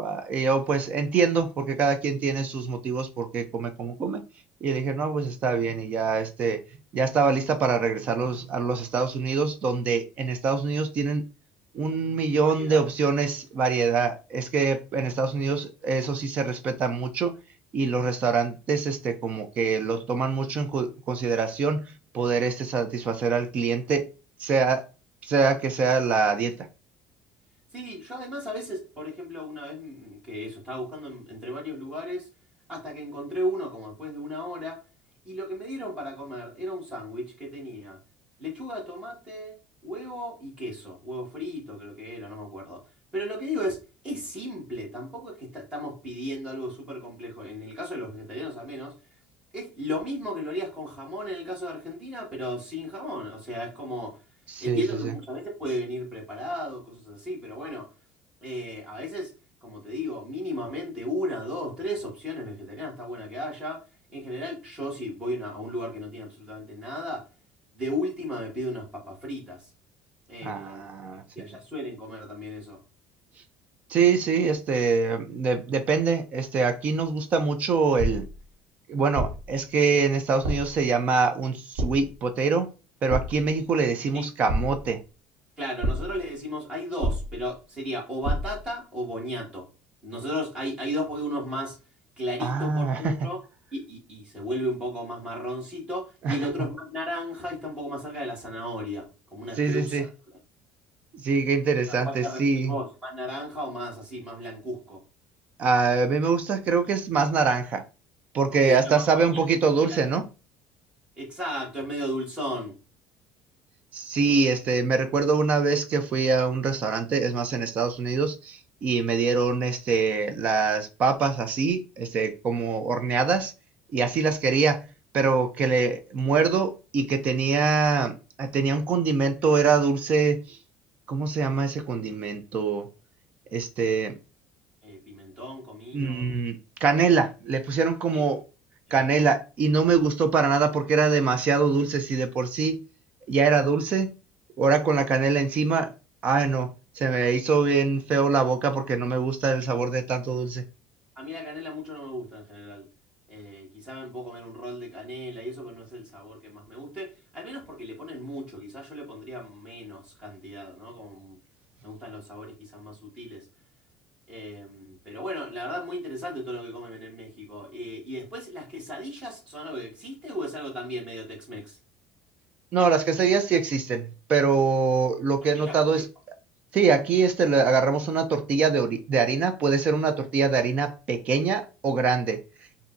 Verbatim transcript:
Ah, y yo, pues, entiendo, porque cada quien tiene sus motivos por qué come como come. Y le dije: "No, pues está bien", y ya, este, ya estaba lista para regresar los a los Estados Unidos, donde en Estados Unidos tienen un millón de Variedad. opciones, variedad. Es que en Estados Unidos eso sí se respeta mucho y los restaurantes, este, como que lo toman mucho en co consideración poder, este, satisfacer al cliente, sea sea que sea la dieta. Sí, yo además a veces, por ejemplo, una vez que eso, estaba buscando en- entre varios lugares, hasta que encontré uno como después de una hora, y lo que me dieron para comer era un sándwich que tenía lechuga, de tomate, huevo y queso, huevo frito creo que era, no me acuerdo. Pero lo que digo es, es simple, tampoco es que está- estamos pidiendo algo súper complejo, en el caso de los vegetarianos al menos, es lo mismo que lo harías con jamón en el caso de Argentina, pero sin jamón, o sea, es como... Sí, sí, Entiendo que sí. muchas veces puede venir preparado, cosas así, pero bueno, eh, a veces, como te digo, mínimamente una, dos, tres opciones vegetarianas está buena que haya. En general, yo si voy una- a un lugar que no tiene absolutamente nada, de última me pido unas papas fritas. Eh, Ah, y sí. allá suelen comer también eso. Sí, sí, este, de- depende. Este, aquí nos gusta mucho el, bueno, es que en Estados Unidos se llama un sweet potato, pero aquí en México le decimos Sí, camote. claro, nosotros le decimos, hay dos, pero sería o batata o boñato. Nosotros hay, hay dos porque uno es más clarito por Ah, dentro y, y- y se vuelve un poco más marroncito, y el otro es más naranja y está un poco más cerca de la zanahoria, como una sí, sí, truza. sí. Sí, qué No sé cuál interesante, te referís sí. vos, más naranja o más así, más blancuzco. A mí me gusta, creo que es más naranja, porque Sí, hasta no, sabe un boñato poquito dulce, sería. ¿no? Exacto, es medio dulzón. Sí, este, me recuerdo una vez que fui a un restaurante, es más en Estados Unidos, y me dieron, este, las papas así, este, como horneadas, y así las quería, pero que le muerdo y que tenía, tenía un condimento, era dulce, ¿cómo se llama ese condimento? Este, Eh, pimentón, comino. mm, canela, le pusieron Sí. como canela y no me gustó para nada porque era demasiado dulce, si de por sí ya era dulce, ahora con la canela encima, ay no, se me hizo bien feo la boca porque no me gusta el sabor de tanto dulce. A mí la canela mucho no me gusta en general. Eh, quizá me puedo comer un rol de canela y eso, pero no es el sabor que más me guste. Al menos porque le ponen mucho. Quizás yo le pondría menos cantidad, ¿no? Como me gustan los sabores quizás más sutiles. Eh, pero bueno, la verdad muy interesante todo lo que comen en México. Eh, y después, ¿las quesadillas son algo que existe o es algo también medio Tex-Mex? No, las quesadillas sí existen, pero lo que he Tortilla. notado es, sí, aquí este le agarramos una tortilla de, ori- de harina, puede ser una tortilla de harina pequeña o grande.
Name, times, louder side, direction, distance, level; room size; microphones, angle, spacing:
voice 1, 0.0-4.2 4.6-6.6 6.9-11.2 11.7-17.3 17.7-24.1 24.4-24.8 25.2-26.7 54.5-55.1 70.4-71.5 73.9-78.3 78.9-82.7 83.0-85.0 92.4-93.1 96.2-96.4 99.6-100.0 101.1-102.7 105.6-107.8 108.3-110.2 113.9-123.5 123.9-124.8 125.1-130.6 131.1-132.9 133.5-134.1 135.9-138.4 138.9-142.8 143.3-144.1 144.6-145.9 146.2-146.7 147.0-150.6 172.7-176.1 176.7-182.4, right 5 dB, 40° right, 0.5 m, -24 dB
voice 2, 12.4-12.8 27.7-32.3 32.7-34.8 35.3-38.0 38.4-39.6 39.8-42.8 43.1-43.8 44.0-48.9 49.5-54.1 54.6-57.9 58.4-59.3 59.6-63.8 64.1-67.2 67.7-69.7 70.3-70.9 71.4-72.8 84.1-84.2 85.6-89.6 90.0-91.8 92.2-93.4 93.7-99.0 99.3-100.1 102.0-105.0 108.5-109.2 109.8-110.0 111.2-112.7 134.8-136.4 138.1-138.2 138.9-139.0 151.2-152.9 153.3-157.1 157.3-161.4 161.8-163.5 164.3-171.8 175.5-175.8, equal, 20° right, 1.8 m, -35 dB
sound 1, 78.0-78.4 79.2-79.6 80.4-80.8 81.8-82.2 83.1-83.5 84.5-85.0 85.8-86.3 87.0-87.5 88.2-88.7, right 1 dB, 75° right, 1.4 m, -29 dB
5.4 x 2.7 x 2.6 m
cardioid pair, 150°, 4 cm